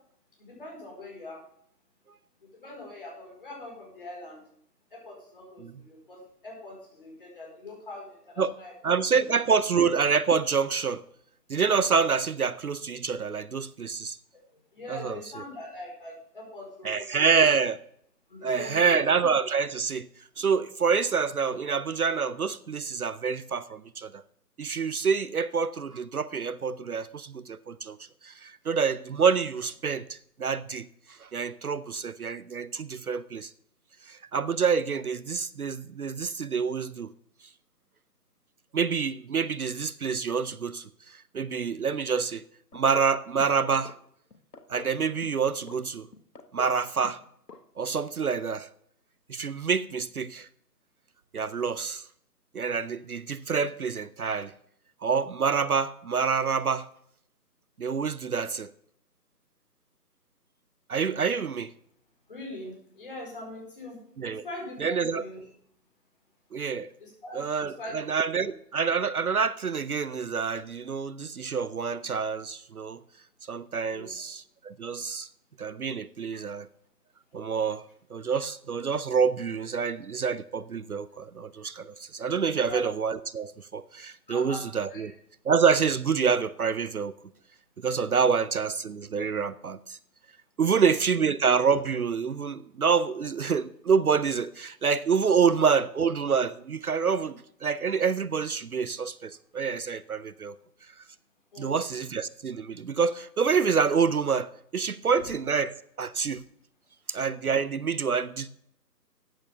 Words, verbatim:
it depends on where you are. It depends on where you are coming from. Where I'm coming from the island, airport is not close to you because airport is in Kenya, the local No, international I'm airport. saying Airport Road and Airport Junction. Did they not sound as if they are close to each other, like those places? That's Yes, what I'm they saying. sound like like, like airport road Uh-huh. on the same Uh-huh. road. That's what I'm trying to say. So, for instance, now in Abuja, now those places are very far from each other. If you say Airport Road, they drop you in Airport Road, you're supposed to go to Airport Junction. Know that the money you spend that day, you're in trouble, self. You're, in- you're in two different places. Abuja again, there's this, there's there's this thing they always do. Maybe maybe there's this place you want to go to. Maybe let me just say Mara Maraba, and then maybe you want to go to Marafa or something like that. If you make mistake, you have lost. Yeah, and the, the different place entirely. Or Maraba, Mararaba. They always do that thing. Are you are you with me? Really? Yes, I'm with you. Yeah. It's quite Then there's different a, in yeah. it's quite Uh, it's quite and, and different. then another another thing again is that you know this issue of one chance. You know, sometimes I just you can be in a place and or more they'll just they'll just rob you inside inside the public vehicle and all those kind of things. I don't know if you have heard of one chance before. They I've, always do I've that. Yeah. heard. That's why I say it's good you have your private vehicle because of that one chance thing is very rampant. Even a female can rob you. Even now, nobody's like even old man, old woman. You can rob like any everybody should be a suspect when you're inside a private vehicle. The Mm. worst is if you're sitting in the middle because even if it's an old woman, if she points a knife at you and they are in the middle and the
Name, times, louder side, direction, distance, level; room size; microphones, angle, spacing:
voice 1, 0.4-1.4 2.4-4.4 4.9-8.7 14.7-17.4 18.3-19.0 62.3-64.0 64.3-65.4 67.0-68.0 68.4-68.5 73.9-74.1 82.6-82.8 84.3-84.6 84.9-85.1 90.6-90.9 101.5-101.8, left 2 dB, 30° left, 4.4 m, -42 dB
voice 2, 8.8-11.0 11.5-14.2 14.9-15.4 16.8-17.8 18.4-20.1 20.4-24.2 24.6-28.0 28.2-33.5 34.1-37.1 38.7-42.4 42.7-43.9 44.7-46.1 46.5-47.2 47.8-48.7 49.3-50.5 51.3-52.1 52.5-54.5 55.0-56.9 57.8-58.7 60.9-61.7 64.2-64.4 64.8-65.2 66.5-66.9 67.3-73.0 73.4-75.3 75.6-76.7 77.3-77.8 78.1-85.1 85.5-87.1 87.8-90.0 90.6-100.5 101.6-106.4 107.1-108.5, right 6 dB, 65° right, 0.6 m, -27 dB
sound 1, 42.7-43.1 43.4-44.0 44.3-45.0 45.2-45.8 46.1-46.8 47.0-47.2 47.5-47.6 47.9-48.0, left 5 dB, 75° left, 1.5 m, -45 dB
13.5 x 9.0 x 3.4 m
figure-of-eight pair, 170°, 49 cm